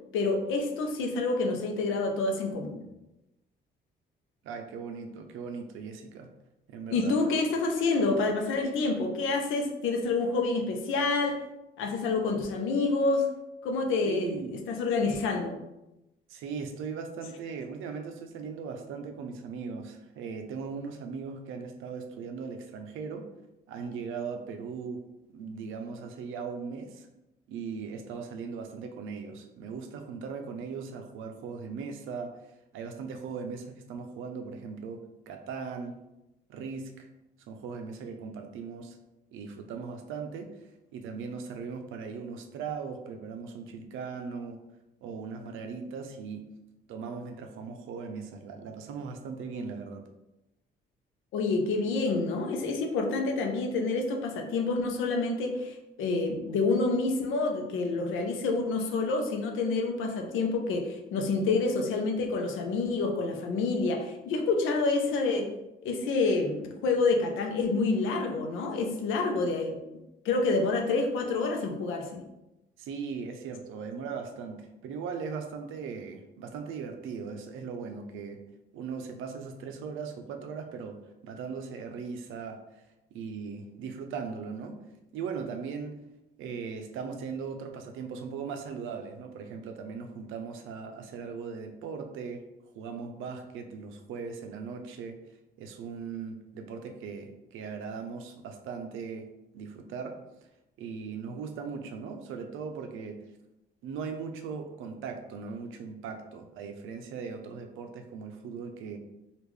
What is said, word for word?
pero esto sí es algo que nos ha integrado a todas en común. Ay, qué bonito, qué bonito, Jessica, en verdad. ¿Y tú qué estás haciendo para pasar el tiempo? ¿Qué haces? ¿Tienes algún hobby en especial? ¿Haces algo con tus amigos? ¿Cómo te estás organizando? Sí, estoy bastante, últimamente estoy saliendo bastante con mis amigos. Eh, tengo algunos amigos que han estado estudiando en el extranjero, han llegado a Perú, digamos, hace ya un mes y he estado saliendo bastante con ellos. Me gusta juntarme con ellos a jugar juegos de mesa. Hay bastante juegos de mesa que estamos jugando, por ejemplo, Catán, Risk, son juegos de mesa que compartimos y disfrutamos bastante. Y también nos servimos para ir unos tragos, preparamos un chilcano o unas margaritas y tomamos mientras jugamos juego de mesa. La, la pasamos bastante bien, la verdad. Oye, qué bien, ¿no? Es, es importante también tener estos pasatiempos, no solamente eh, de uno mismo, que los realice uno solo, sino tener un pasatiempo que nos integre socialmente con los amigos, con la familia. Yo he escuchado ese, ese juego de Catán, es muy largo, ¿no? Es largo, de, creo que demora tres, cuatro horas en jugarse. Sí, es cierto, demora bastante, pero igual es bastante, bastante divertido, es, es lo bueno, que uno se pasa esas tres horas o cuatro horas, pero matándose de risa y disfrutándolo, ¿no? Y bueno, también eh, estamos teniendo otros pasatiempos un poco más saludables, ¿no? Por ejemplo, también nos juntamos a hacer algo de deporte, jugamos básquet los jueves en la noche, es un deporte que, que agradamos bastante disfrutar y nos gusta mucho, ¿no? Sobre todo porque no hay mucho contacto, no hay mucho impacto, a diferencia de otros deportes como el fútbol que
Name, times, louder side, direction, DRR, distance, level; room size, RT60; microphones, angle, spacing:
voice 1, 0.1-2.8 6.9-11.4 11.8-13.3 13.6-14.3 14.7-15.6 51.3-65.5 65.8-69.7 70.2-72.2, left 3 dB, 85° left, 3 dB, 0.6 m, -28 dB
voice 2, 4.4-6.3 6.7-7.2 14.1-14.6 16.3-23.3 23.7-25.0 25.3-27.1 27.5-36.0 36.5-37.1 37.5-39.0 39.3-44.6 45.0-46.6 46.9-50.0 72.8-78.4 78.7-82.6 83.1-84.8 85.1-86.0 86.4-92.5 92.7-95.2 95.6-99.3 99.5-100.2 100.8-103.3 103.8-109.0, right 5 dB, 85° right, 5 dB, 0.5 m, -39 dB
3.5 x 2.4 x 3.2 m, 0.95 s
cardioid pair, 90°, 20 cm